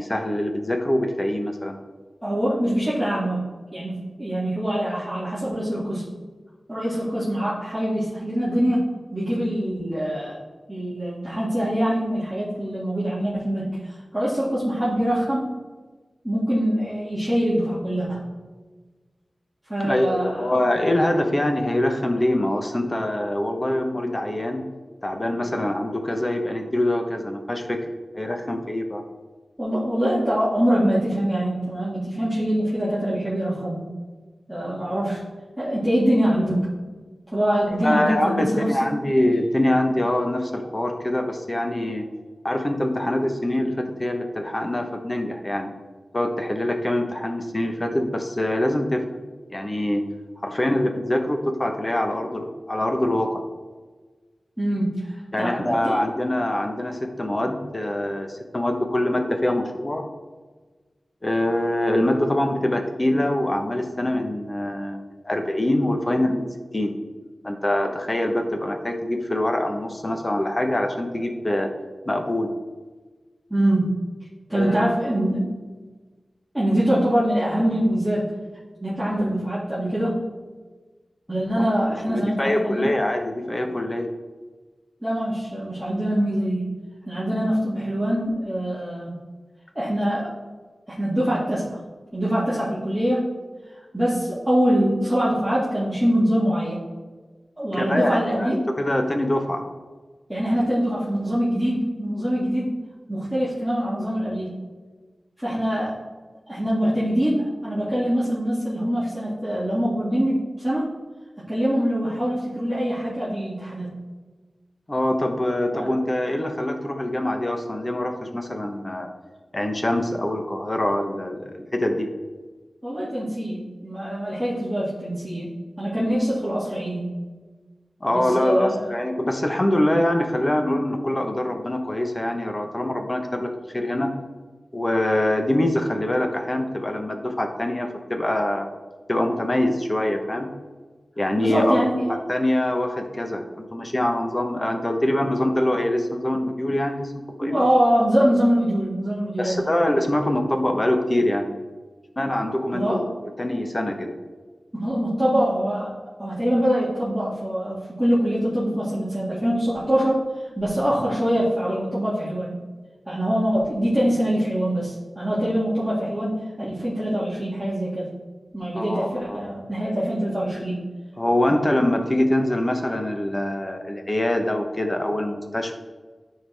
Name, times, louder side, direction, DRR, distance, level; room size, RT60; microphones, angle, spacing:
voice 1, 0.0-1.8 19.8-24.7 25.0-27.8 28.1-29.0 37.8-42.1 42.4-45.7 46.1-49.0 49.5-50.1 50.4-53.4 55.3-60.0 61.2-66.5 66.7-66.9 67.4-71.7 72.1-72.5 74.5-75.0 82.1-84.1 97.7-99.6 114.9-119.1 119.5-122.1 128.0-134.1 134.7-138.7 139.1-140.5 141.2-141.8 142.3-147.1 147.4-147.6 149.4-151.5 152.2-153.1 153.4-154.1 168.7-169.4 171.2-175.8, left 1 dB, 30° left, 4 dB, 1.0 m, -24 dB
voice 2, 2.2-3.4 3.7-6.0 6.7-8.8 9.1-10.4 10.7-15.5 16.2-18.2 19.7-20.6 29.6-33.8 34.5-35.2 35.6-36.6 37.3-38.9 54.6-56.0 73.5-73.9 74.5-75.5 76.5-78.3 78.8-80.2 81.3-83.0 85.0-86.7 87.1-89.1 89.7-90.3 90.9-91.8 92.1-93.3 93.9-96.8 97.6-98.7 100.3-102.7 103.1-104.5 105.4-106.0 106.5-110.9 111.5-113.9 115.7-115.9 122.8-125.5 125.8-127.1 128.1-128.9 141.4-142.2 147.4-149.8 152.7-153.1 154.7-155.9 156.2-160.3 160.6-162.6 163.1-168.1 168.5-170.8, equal, 10° right, -11 dB, 2.4 m, -24 dB
13.0 x 4.7 x 3.5 m, 1.3 s
wide cardioid pair, 85°, 0 cm